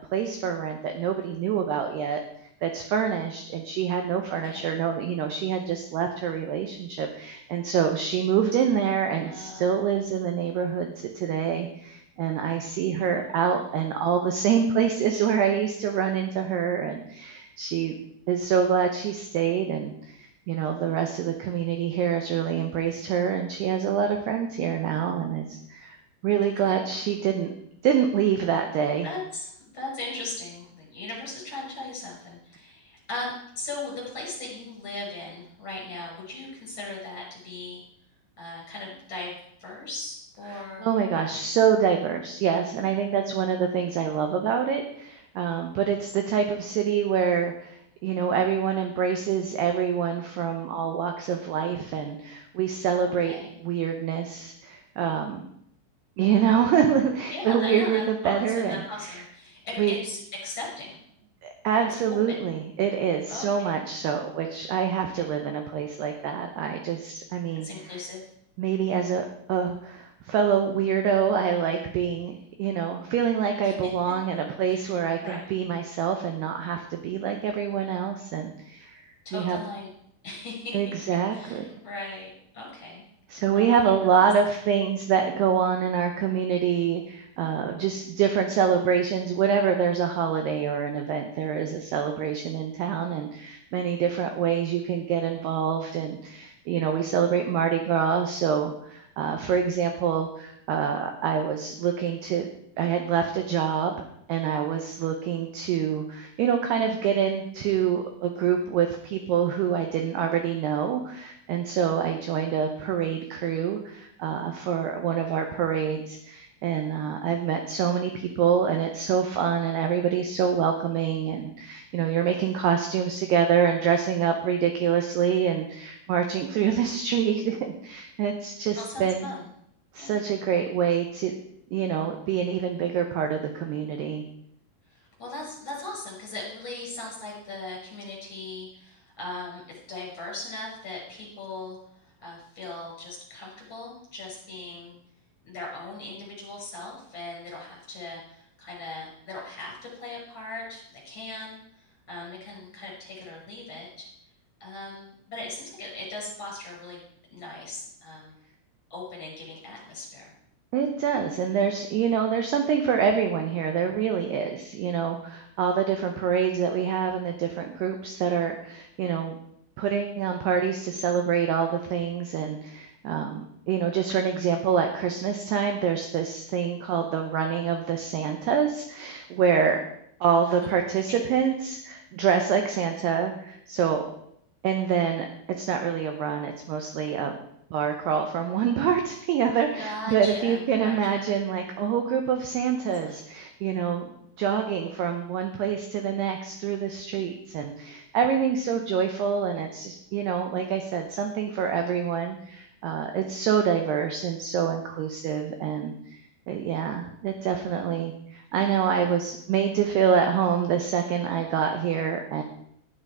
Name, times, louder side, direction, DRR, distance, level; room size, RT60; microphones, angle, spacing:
voice 1, 0.1-2.2 2.6-18.0 18.3-26.0 26.2-27.5 27.8-29.1 40.5-55.4 56.2-59.2 59.8-59.9 61.4-68.1 68.6-79.6 80.7-81.7 83.3-102.5 102.8-104.0 104.3-129.3 129.9-131.4 131.7-134.2 160.7-169.4 169.8-179.8 180.2-184.0 184.6-185.3 185.6-187.4 187.7-194.1 194.4-206.2 206.5-212.4, right 8 dB, 85° right, 5 dB, 2.3 m, -26 dB
voice 2, 4.3-4.7 9.2-9.7 26.4-26.9 29.0-37.8 38.4-41.4 53.0-53.5 57.3-61.0 62.1-62.4 63.3-63.8 64.9-65.4 67.5-68.2 73.6-74.1 74.7-75.5 79.2-79.9 80.2-80.9 81.3-83.0 83.5-84.3 128.7-129.5 129.9-130.2 134.9-145.0 145.4-154.1 154.6-157.0 157.3-158.3 158.9-160.3 161.5-161.7 180.5-180.6 181.1-181.2 189.8-191.3 192.9-193.2, left 2 dB, 25° left, -3 dB, 6.5 m, -38 dB
12.0 x 10.0 x 4.9 m, 0.72 s
omnidirectional pair, 6.0 m